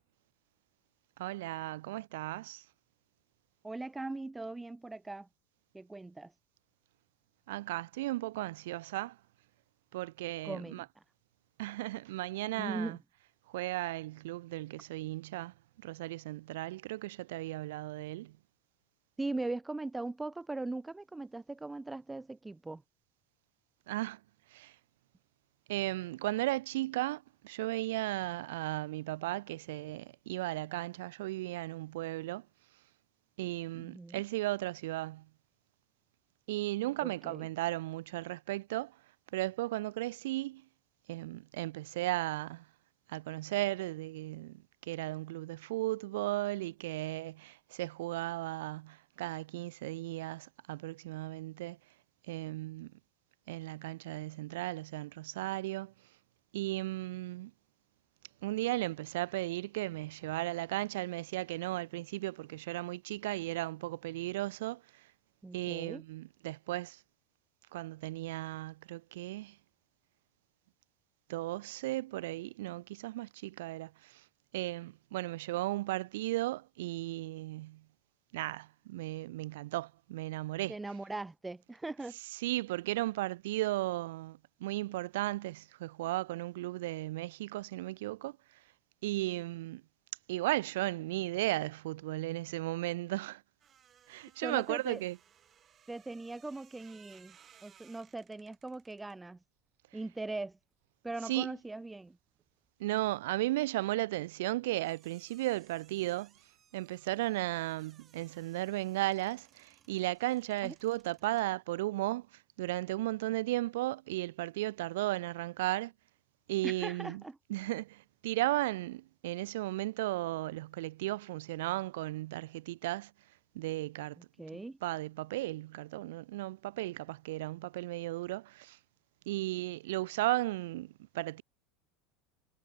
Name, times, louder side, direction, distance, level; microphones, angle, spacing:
voice 1, 1.2-2.6 7.5-9.2 9.9-10.8 11.6-13.0 13.5-15.5 15.8-18.3 23.9-24.2 24.5-24.7 25.7-32.4 33.4-35.3 36.5-38.9 39.3-40.6 41.1-42.6 43.1-44.6 44.9-51.8 52.3-52.9 53.5-55.9 56.5-57.5 58.4-64.8 65.5-67.0 67.7-69.6 71.3-74.2 74.5-77.8 78.3-80.7 82.4-88.3 89.0-89.8 90.3-93.4 94.1-95.2 101.3-101.5 102.8-106.3 106.7-112.3 112.6-115.9 116.5-117.2 117.5-123.1 123.5-124.2 124.8-128.8 129.3-131.4, right 17 dB, 75° right, 0.4 m, -35 dB
voice 2, 3.6-5.3 5.7-6.3 10.4-10.8 12.6-13.0 19.2-22.8 33.7-34.2 37.0-37.5 65.4-66.0 80.7-82.2 94.4-95.0 95.9-97.4 97.6-99.4 99.9-100.6 101.0-102.2 110.6-110.7 116.6-117.4 124.2-124.8, right 2 dB, 10° right, 1.5 m, -40 dB
sound 1, 93.6-101.7 102.0-111.5, right 8 dB, 35° right, 5.1 m, -65 dB
hypercardioid pair, 95°, 0 cm